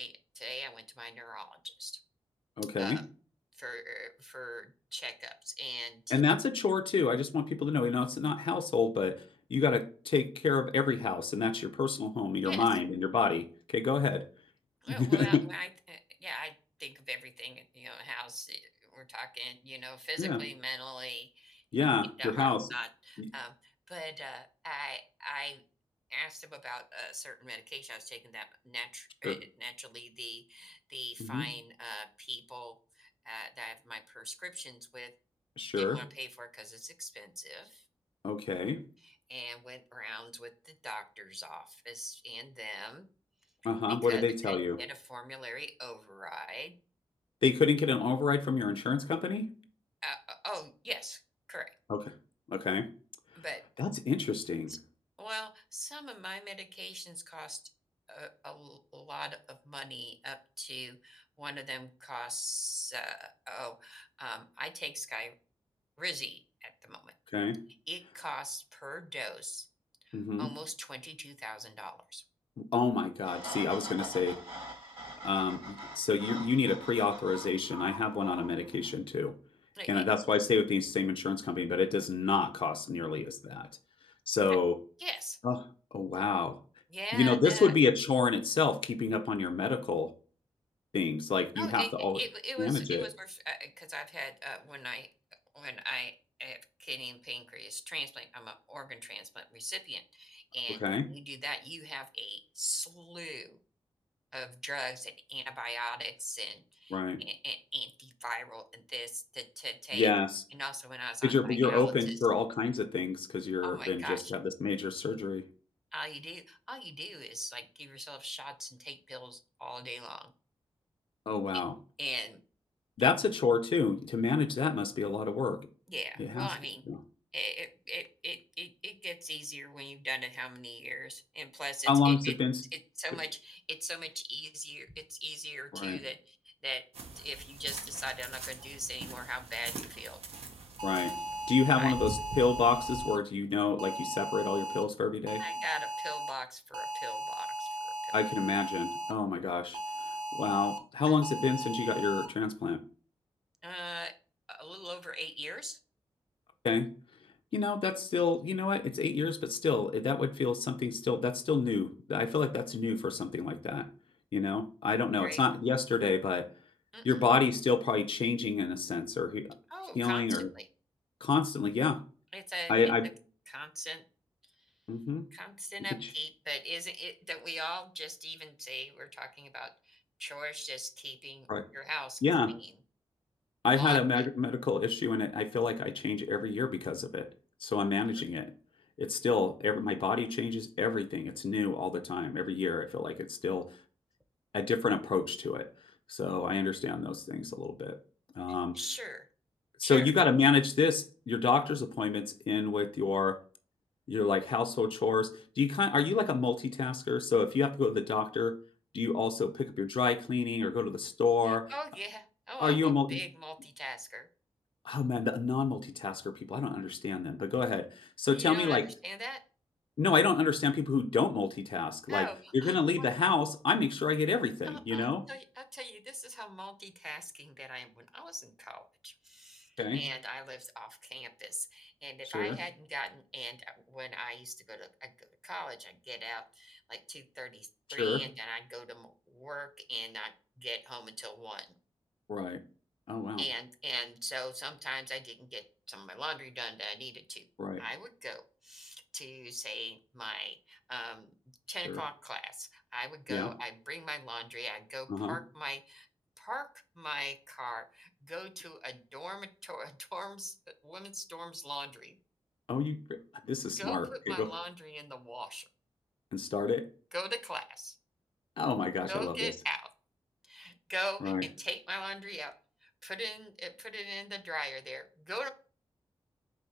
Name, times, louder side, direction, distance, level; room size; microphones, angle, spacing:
voice 1, 0.0-2.0 2.8-3.0 3.6-6.2 12.4-12.6 14.8-21.6 22.2-23.5 23.9-25.6 26.1-35.1 35.8-37.8 39.0-43.1 43.9-46.7 50.0-51.2 51.5-51.7 53.4-53.6 54.7-54.8 55.2-57.6 58.1-65.3 66.0-67.1 67.9-69.7 70.1-72.2 79.8-80.0 84.5-84.6 85.0-85.4 86.9-87.7 91.6-95.1 95.5-103.6 104.3-110.1 110.5-112.1 113.6-114.3 115.9-120.3 121.5-121.6 122.0-122.4 123.0-123.1 125.9-126.8 127.3-132.4 132.7-136.9 137.2-140.2 141.8-141.9 145.4-147.7 148.0-148.1 151.1-151.2 153.6-154.2 154.5-155.8 165.1-165.4 166.9-167.0 169.7-170.6 172.3-172.7 173.5-174.0 175.3-181.5 181.7-182.7 183.7-184.2 198.7-199.3 199.8-200.1 211.4-214.3 218.3-219.4 222.1-223.1 224.7-233.6 233.9-235.1 235.4-241.7 243.4-247.5 247.8-251.3 251.7-256.1 256.4-256.7 257.0-260.5 260.8-262.2 263.8-265.7 267.1-268.0 269.1-269.9 270.5-272.5 272.8-275.5, equal, 5° right, 0.5 m, -41 dB
voice 2, 2.6-3.0 6.1-9.2 9.5-14.3 14.9-15.4 20.2-20.4 21.7-22.7 23.2-23.3 29.2-29.4 31.2-31.5 35.6-36.0 38.2-38.8 43.6-44.8 47.4-49.5 51.9-52.0 52.5-52.9 53.8-54.7 67.3-67.6 70.1-70.5 72.7-74.4 75.2-79.3 79.9-83.7 84.3-84.8 85.4-85.6 85.9-86.6 87.1-90.1 90.9-92.2 92.6-93.1 100.8-101.1 106.9-107.2 109.9-110.4 111.2-115.4 121.3-121.7 123.0-125.6 126.2-126.5 126.9-127.0 131.9-132.6 135.7-136.0 140.8-141.1 141.5-145.4 148.1-149.8 150.1-152.8 156.6-156.9 157.5-163.9 164.3-166.5 167.0-169.5 169.9-170.5 171.2-172.0 172.7-173.1 174.9-175.2 176.0-176.1 181.5-181.6 182.2-182.5 183.6-187.3 187.6-188.5 189.0-193.7 194.5-195.7 196.1-198.0 198.4-198.8 199.8-203.4 204.1-208.6 208.9-211.7 212.6-213.2 214.8-218.9 220.0-222.3 222.5-225.3 229.8-230.0 232.2-232.6 237.9-238.2 242.3-242.6 243.1-243.4 247.6-247.8 251.8-252.0 253.3-253.5 255.1-255.4 262.7-264.5 266.3-266.9 268.6-269.5 271.2-271.4, left 5 dB, 60° left, 0.5 m, -29 dB
sound 1, 73.2-78.9, right 1 dB, 75° right, 2.1 m, -44 dB
Walking through forest, 136.9-143.0, right 3 dB, 90° right, 0.7 m, -44 dB
sound 2, 140.8-143.2 143.8-144.8 145.3-146.3 146.7-149.1 149.7-150.8 151.2-152.2, right 2 dB, 50° right, 0.7 m, -37 dB
4.8 x 3.0 x 2.8 m
wide cardioid pair, 80°, 10 cm